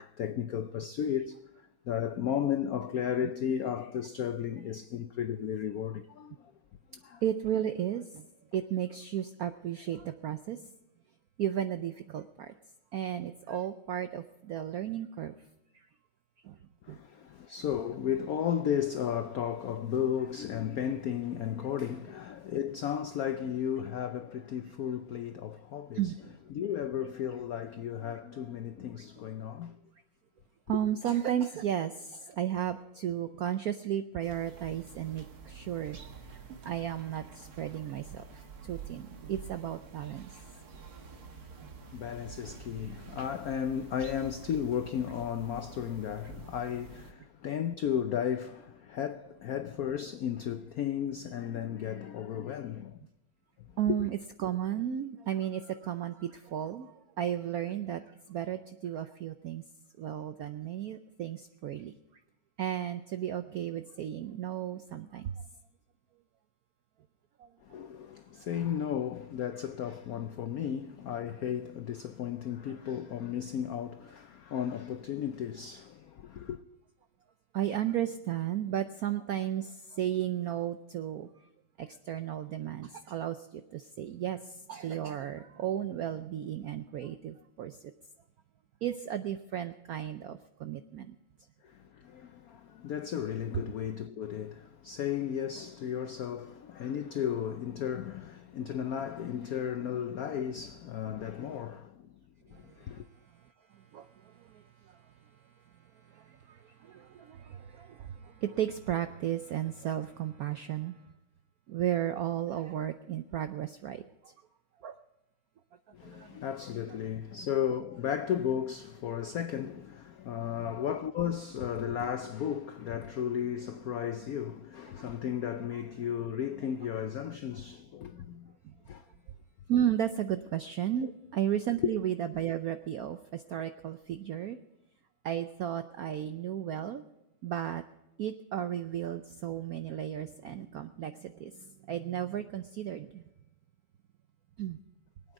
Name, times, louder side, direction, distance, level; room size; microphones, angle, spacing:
voice 1, 0.0-1.4 1.9-6.5 6.9-7.2 16.8-26.0 26.5-29.8 41.9-53.0 53.9-54.0 67.6-76.6 91.6-101.9 102.6-103.0 115.9-128.5 128.9-129.0 131.0-131.1 131.8-131.9, left 9 dB, 80° left, 0.8 m, -34 dB
voice 2, 7.2-8.3 8.5-10.6 11.4-12.5 12.9-15.4 15.7-15.9 16.4-16.6 16.9-17.0 25.9-26.2 30.7-40.4 41.6-41.7 53.8-59.6 60.0-61.9 62.6-65.3 67.4-67.5 77.5-81.5 81.8-87.8 88.8-91.1 102.5-103.1 103.4-105.1 105.9-111.0 111.7-114.3 114.8-115.0 116.0-116.4 116.9-117.0 128.6-128.7 129.7-134.6 135.2-137.0 137.4-137.8 138.2-143.2 144.6-144.8, right 10 dB, 85° right, 0.8 m, -34 dB
sound 1, 34.2-47.1, right 6 dB, 50° right, 1.7 m, -48 dB
23.5 x 9.0 x 4.6 m
omnidirectional pair, 2.3 m